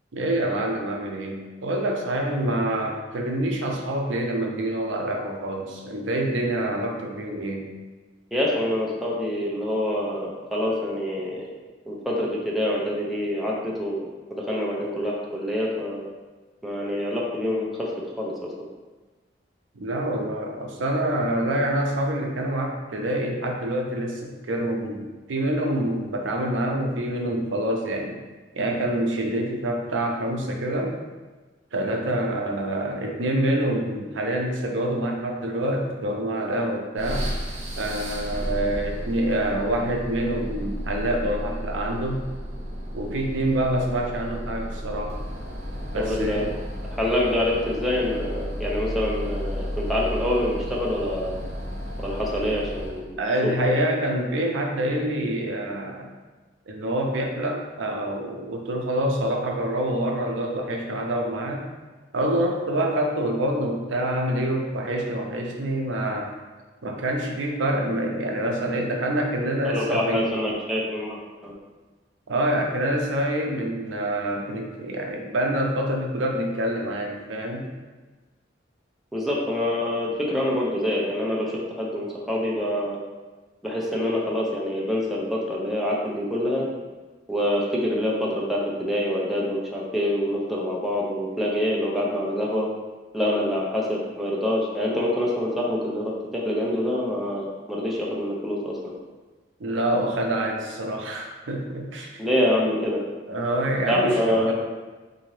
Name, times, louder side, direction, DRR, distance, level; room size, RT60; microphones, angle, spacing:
voice 1, 0.1-7.7 19.8-28.2 28.5-31.0 31.7-37.3 37.8-42.2 42.9-45.2 45.9-46.5 53.2-56.1 56.7-61.7 62.1-66.3 66.8-70.3 72.3-77.7 99.6-102.3 103.3-104.5, right 1 dB, 80° right, 1 dB, 0.6 m, -26 dB
voice 2, 8.3-11.5 11.9-14.1 14.5-16.1 16.6-17.9 18.2-18.5 45.9-46.4 46.9-51.4 52.0-53.2 53.4-53.7 69.6-71.5 79.1-83.0 83.6-86.7 87.3-92.7 93.1-98.9 102.2-103.0 103.9-104.5, left 1 dB, ahead, -4 dB, 0.5 m, -26 dB
sound 1, 37.0-53.1, equal, 35° right, 0.7 m, -33 dB
3.7 x 2.7 x 3.1 m, 1.3 s
head